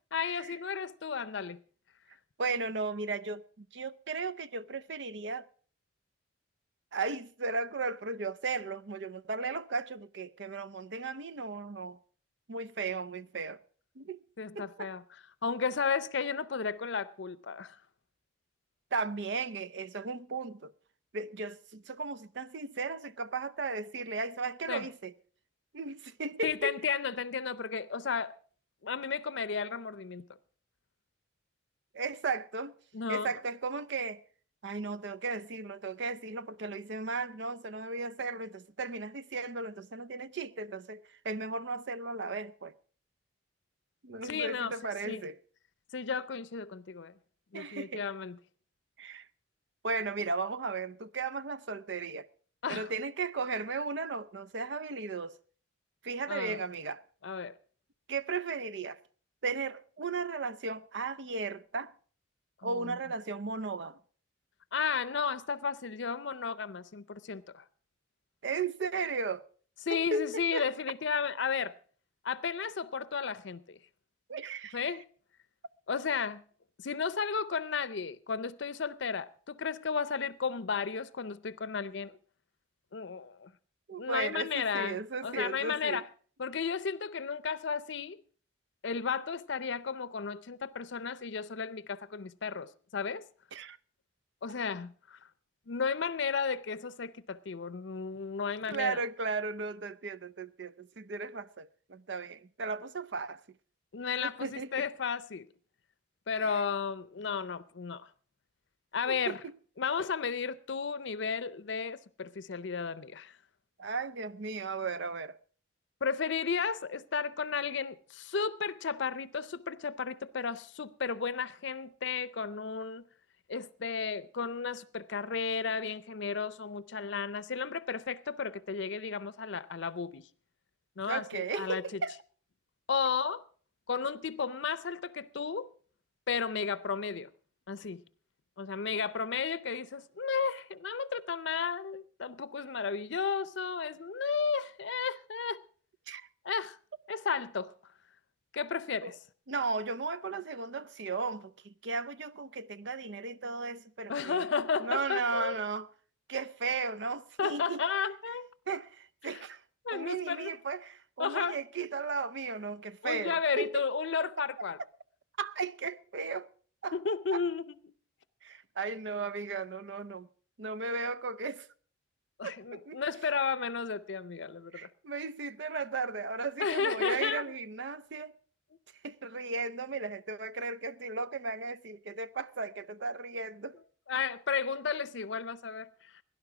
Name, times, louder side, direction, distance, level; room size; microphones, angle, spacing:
voice 1, 0.1-1.6 14.4-15.0 15.4-17.8 24.7-24.9 26.4-28.3 28.8-30.2 32.9-33.3 44.2-44.7 45.0-45.2 45.9-47.1 47.5-48.4 52.6-52.9 56.3-56.6 57.2-57.5 62.6-63.0 64.7-67.6 69.8-71.7 72.2-73.8 74.7-75.0 75.9-76.4 76.8-82.1 82.9-83.5 84.0-86.0 86.4-88.2 88.8-93.3 94.4-95.2 95.7-99.0 103.9-105.5 106.3-108.1 108.9-109.4 109.8-113.3 116.0-123.0 123.5-130.2 131.0-132.0 132.9-133.4 133.9-135.7 136.3-137.3 137.7-138.0 138.6-145.6 146.4-146.8 147.1-147.7 148.5-149.1 154.1-155.6 157.4-158.5 159.2-159.4 159.8-160.5 161.2-161.6 163.0-164.8 166.9-167.9 172.4-174.9 176.6-177.5 184.1-185.9, left 5 dB, 70° left, 0.6 m, -33 dB
voice 2, 2.4-5.5 6.9-12.0 12.5-13.6 14.0-14.2 14.5-14.9 18.9-20.7 21.1-25.1 25.7-26.8 31.9-32.7 33.1-34.2 34.6-42.7 44.0-45.4 47.5-48.1 49.0-49.3 49.8-52.3 52.7-55.3 56.0-57.0 58.1-59.0 59.4-61.9 62.6-64.0 68.4-69.4 69.9-70.7 74.3-75.0 83.9-86.0 93.5-93.8 98.7-103.4 104.2-104.9 109.1-109.4 113.8-115.4 131.1-132.1 146.1-146.3 149.0-149.1 149.5-154.5 154.8-155.9 156.3-157.8 158.7-159.6 159.9-163.8 165.4-166.5 166.8-166.9 167.3-167.4 168.4-170.3 170.6-171.7 172.4-173.0 174.7-178.3 179.0-183.7, right 4 dB, 65° right, 0.6 m, -35 dB
17.0 x 11.0 x 4.8 m
head